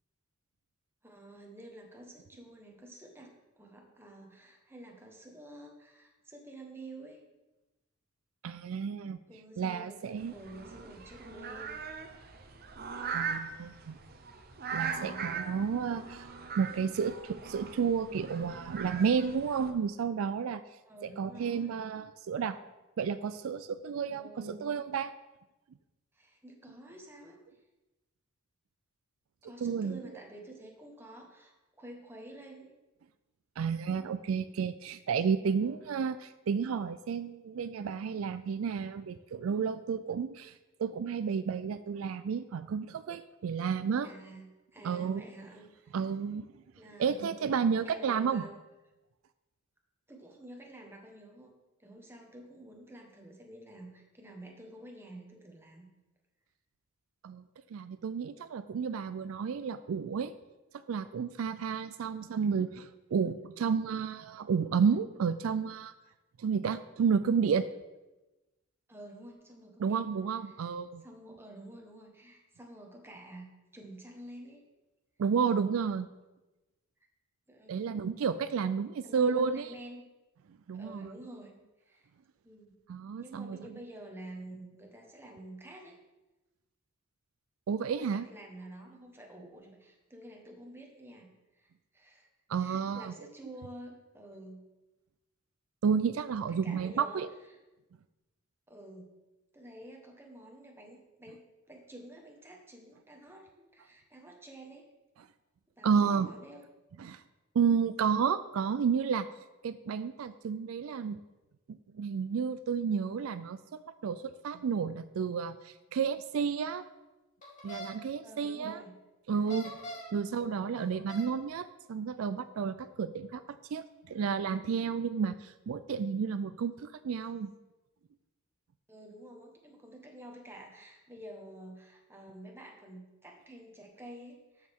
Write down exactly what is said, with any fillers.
Ờ, hình như là có sữa chua này, có sữa đặc hoặc là ờ, hay là có sữa sữa Vinamilk ấy. À, Ừ, xong là rồi sẽ ừ, xong rồi chocolate. là sẽ có ờ, một cái sữa th- sữa chua kiểu ờ, làm men đúng không? Rồi sau đó là Ờ, sẽ có đúng thêm rồi. ờ, sữa đặc. Vậy là có sữa sữa tươi không? Có sữa tươi không ta? Ừ, có hay sao ấy. Sữa Có sữa tươi. tươi mà tại vì tôi thấy cũng có khuấy khuấy lên ấy. À, ok ok. Tại vì tính Ờ, ờ, tính hỏi xem bên nhà bà hay làm thế nào, để kiểu lâu lâu tôi cũng tôi cũng hay bày bày ra tôi làm ý, hỏi công thức ấy để làm á. à Ờ à vậy hả? ờ. Ê, thế thế bà nhớ cách làm không? À, tôi cũng không nhớ cách làm, bà có nhớ không? Để hôm sau tôi cũng muốn làm thử xem như nào. Khi nào mẹ tôi không ở nhà thì tôi thử làm. Ờ, cách làm thì tôi nghĩ chắc là cũng như bà vừa nói là ủ ấy, chắc là cũng pha pha xong xong rồi ủ trong à, ủ ấm ở trong à, trong gì ta, trong nồi cơm điện, Ờ đúng rồi, xong rồi cơm đúng không, điện. đúng không? Ờ, Xong rồi, ờ đúng rồi, đúng rồi. Xong rồi có cả trùm chăn lên ấy. đúng rồi, đúng rồi. Đấy là Ừ. đúng kiểu cách làm đúng ngày Xong rồi xưa bơm luôn ý. lên men. Đúng Ờ rồi. đúng rồi. Ừ. Đó, Nhưng mà xong rồi hình như xong. bây giờ là người ta sẽ làm khác ấy. Ủa Có vậy một hả? cách làm nào đó mà không phải ủ thì phải. Tôi cái này tôi không biết nha. Ờ, Làm sữa chua. Ừ. tôi nghĩ chắc là họ Với dùng cả máy bây bóc giờ. ấy. Ừ. Tôi thấy có cái món là bánh bánh bánh trứng ấy, bánh tart trứng đang hot, đang hot trend ấy. Bà Ờ, có biết cái món đấy không? ừm, có có hình như là cái bánh tart trứng đấy là, hình như tôi nhớ là nó xuất bắt đầu xuất phát nổi là từ à, ca ép xê á, gà rán ca ép xê Ờ đúng á. rồi. Ừ. Rồi sau đó là ở đấy bán ngon nhất, xong bắt đầu bắt đầu là các cửa tiệm khác bắt chước là làm theo, nhưng mà mỗi tiệm hình như là một công thức khác nhau. Ừ, đúng rồi, mỗi tiệm một công thức khác nhau. Với cả bây giờ ờ, mấy bạn còn cắt thêm trái cây ấy.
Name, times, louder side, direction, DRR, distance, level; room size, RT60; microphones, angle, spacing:
voice 1, 1.0-7.2 9.3-10.0 10.3-11.8 14.9-15.4 20.9-21.8 24.0-24.7 26.1-27.4 29.4-32.7 35.6-36.0 44.0-46.0 46.7-47.2 47.8-48.6 50.1-51.5 51.8-55.9 68.9-70.0 70.5-70.7 71.0-74.6 77.5-78.0 79.0-80.0 80.7-81.6 81.8-82.1 82.4-82.8 83.2-86.0 87.9-91.3 91.6-92.3 92.6-94.6 96.5-97.2 98.7-99.1 99.5-104.9 105.8-106.7 118.2-118.9 128.9-134.7, right 1 dB, 10° right, 1 dB, 1.3 m, -50 dB
voice 2, 8.4-9.2 9.6-10.3 13.1-14.0 14.7-16.3 16.6-20.6 21.0-22.6 23.0-25.1 29.6-30.0 33.6-44.1 44.8-45.2 45.9-46.5 47.0-48.4 57.2-57.4 57.7-60.3 60.9-65.9 66.4-67.7 69.8-71.0 75.2-76.1 77.7-79.7 80.7-81.1 82.9-83.6 87.7-88.3 92.5-93.1 95.8-97.3 105.8-106.3 107.0-107.2 107.6-109.3 109.6-111.2 111.9-116.8 117.6-118.8 119.3-119.7 120.1-127.5, right 6 dB, 70° right, 13 dB, 0.4 m, -31 dB
sound 1, 10.2-19.7, right 6 dB, 45° right, 0.8 m, -40 dB
sound 2, 117.4-117.9 119.3-120.2 120.8-121.3, equal, 35° left, 3.0 m, -43 dB
12.5 x 6.4 x 3.6 m, 1.1 s
head